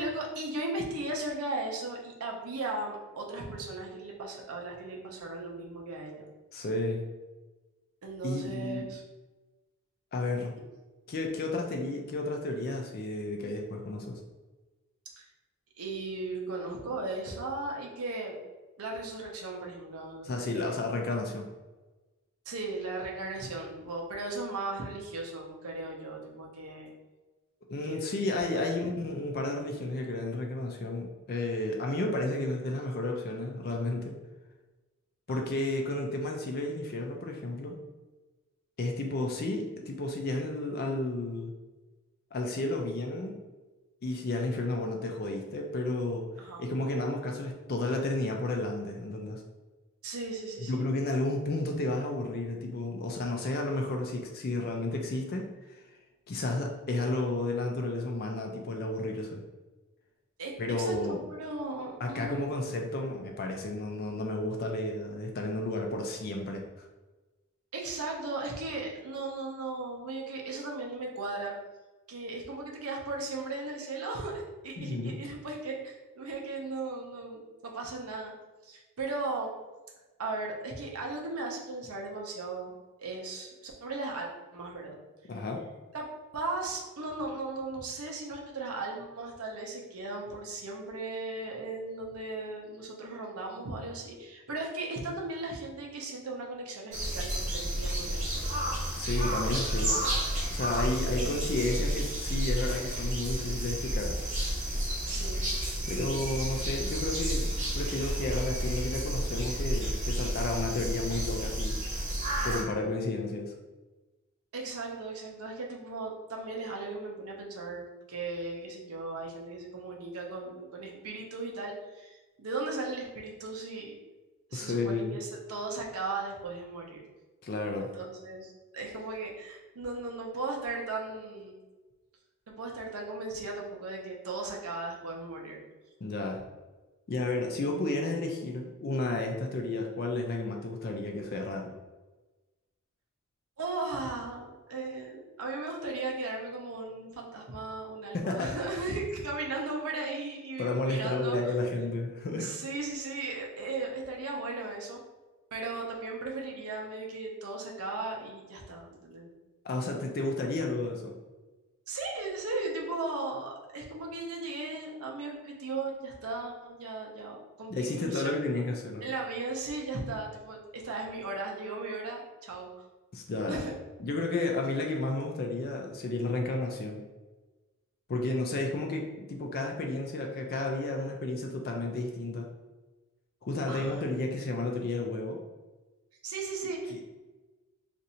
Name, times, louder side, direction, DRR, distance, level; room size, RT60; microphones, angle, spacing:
voice 1, 0.0-6.3 8.0-9.0 11.2-11.4 15.2-15.3 15.8-18.4 18.8-20.7 22.5-26.9 27.8-28.0 28.3-28.6 35.3-35.5 46.4-46.6 50.0-50.8 60.4-61.1 61.4-62.7 67.7-71.5 72.1-78.3 78.6-79.5 80.2-82.7 83.0-85.0 85.9-86.0 86.3-98.8 101.2-101.7 105.1-105.4 105.8-105.9 114.5-124.0 124.5-127.0 127.8-131.6 132.5-135.6 143.6-151.5 152.4-155.0 155.5-159.3 161.9-168.6 169.0-172.8 173.5-173.7 183.7-184.0 186.2-187.0, right 3 dB, 85° right, -1 dB, 0.7 m, -37 dB
voice 2, 6.5-7.0 8.2-8.9 10.1-10.5 11.1-14.2 20.2-21.5 27.7-34.2 35.3-37.8 38.8-41.5 42.3-43.4 44.0-46.3 46.6-49.4 50.7-55.8 56.3-59.4 60.6-61.2 62.0-66.6 74.8-75.2 85.3-85.7 99.0-100.1 100.5-104.2 105.9-111.8 112.4-113.5 124.5-125.2 127.4-127.9 136.0-136.4 137.1-141.7 148.1-148.5 150.6-152.5 159.6-161.1 167.7-169.0 173.1-173.6 174.0-177.1 178.1-182.5 183.4-185.4 186.9-187.0, left 2 dB, 45° left, 2 dB, 0.4 m, -32 dB
sound 1, 96.9-112.6, right 1 dB, 35° right, 0.9 m, -31 dB
2.6 x 2.5 x 4.2 m, 1.2 s
head